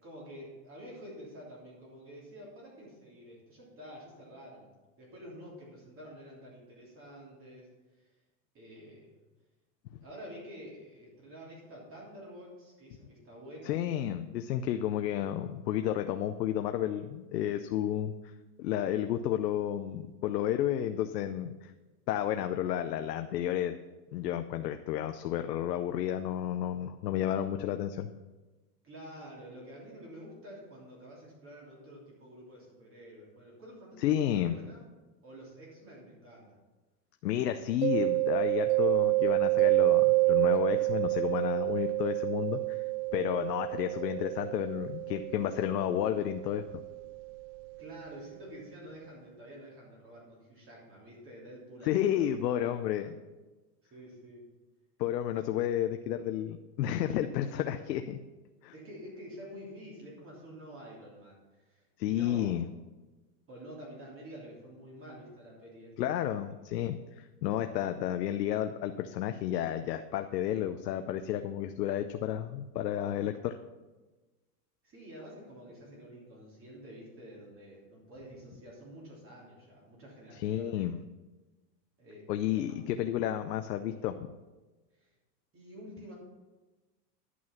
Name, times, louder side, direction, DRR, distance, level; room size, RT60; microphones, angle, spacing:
voice 1, 0.0-4.7 5.0-7.7 8.0-8.1 8.5-9.1 10.0-13.8 22.2-22.4 28.8-34.8 35.2-36.6 47.8-53.1 53.9-54.5 58.7-62.6 63.5-66.4 74.8-80.9 82.0-82.3 82.7-82.8 85.0-85.1 85.5-86.1, equal, 25° right, -4 dB, 3.2 m, -49 dB
voice 2, 13.6-18.1 18.6-21.7 22.1-23.7 24.1-28.1 34.0-34.6 37.2-42.8 43.1-46.6 51.8-53.1 55.0-58.2 58.6-58.7 62.0-62.6 66.0-73.6 80.3-80.9 82.3-84.1, left 11 dB, 85° left, 7 dB, 0.7 m, -31 dB
Mallet percussion, 37.8-47.4, right 24 dB, 50° right, 0.5 m, -28 dB
11.0 x 6.1 x 5.9 m, 1.2 s
supercardioid pair, 135°, 48 cm